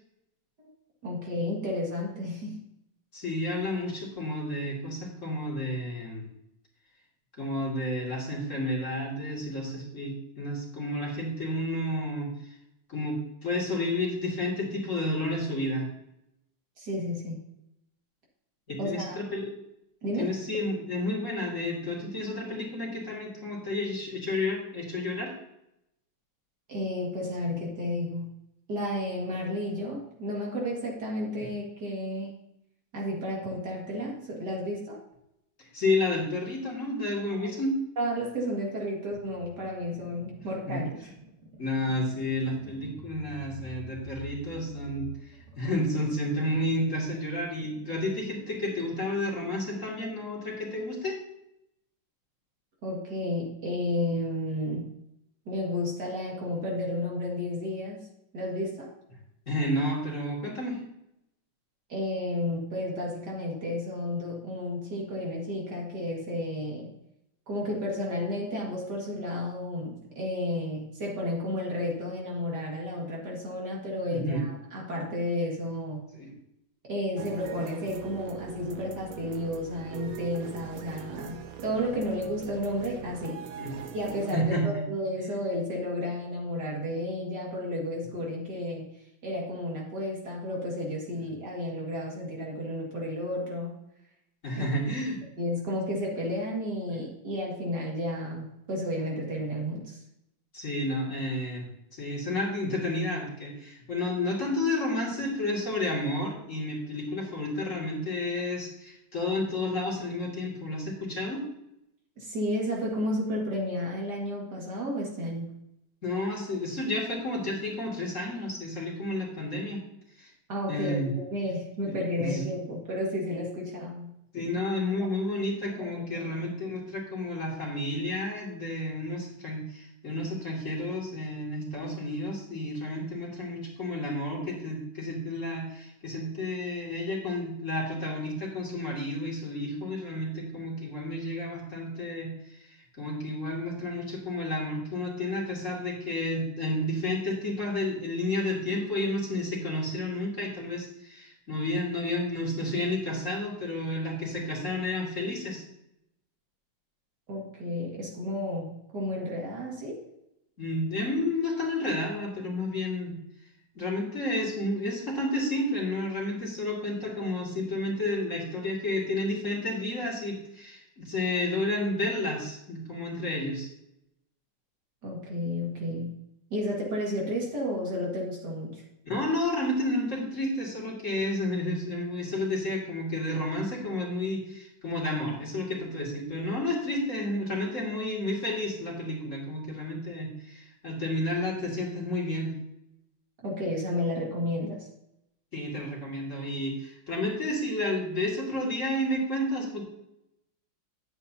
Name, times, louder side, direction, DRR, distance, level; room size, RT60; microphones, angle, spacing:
voice 1, 1.0-2.6 16.8-17.4 18.8-19.2 20.0-20.3 26.7-28.3 28.7-32.3 32.9-35.0 37.3-37.5 38.0-41.0 52.8-54.9 55.5-58.1 58.3-58.9 61.9-66.9 67.5-76.0 76.8-83.4 83.9-88.9 89.2-93.8 94.6-94.7 95.4-100.0 112.2-115.6 120.5-124.1 125.0-125.1 125.7-126.3 157.3-160.1 175.0-176.2 176.5-178.8 193.4-194.9, left 1 dB, 50° right, -3 dB, 2.5 m, -32 dB
voice 2, 3.1-6.2 7.4-12.6 12.9-15.9 18.7-19.5 20.2-25.3 35.6-37.8 40.7-40.8 41.6-51.2 59.5-60.8 74.1-74.4 76.1-76.3 83.6-83.7 84.3-84.8 94.4-95.2 100.5-101.7 101.9-111.4 116.0-119.8 120.2-120.3 120.7-121.1 122.2-122.4 124.3-155.6 160.6-163.2 163.7-173.7 179.0-192.5 195.5-199.8, left 1 dB, 35° left, -4 dB, 2.6 m, -31 dB
sound 1, 39.1-49.6, right 1 dB, 35° right, 1.7 m, -47 dB
sound 2, 77.2-84.4, right 7 dB, 75° right, 1.5 m, -41 dB
10.5 x 8.6 x 2.7 m, 0.82 s
omnidirectional pair, 2.3 m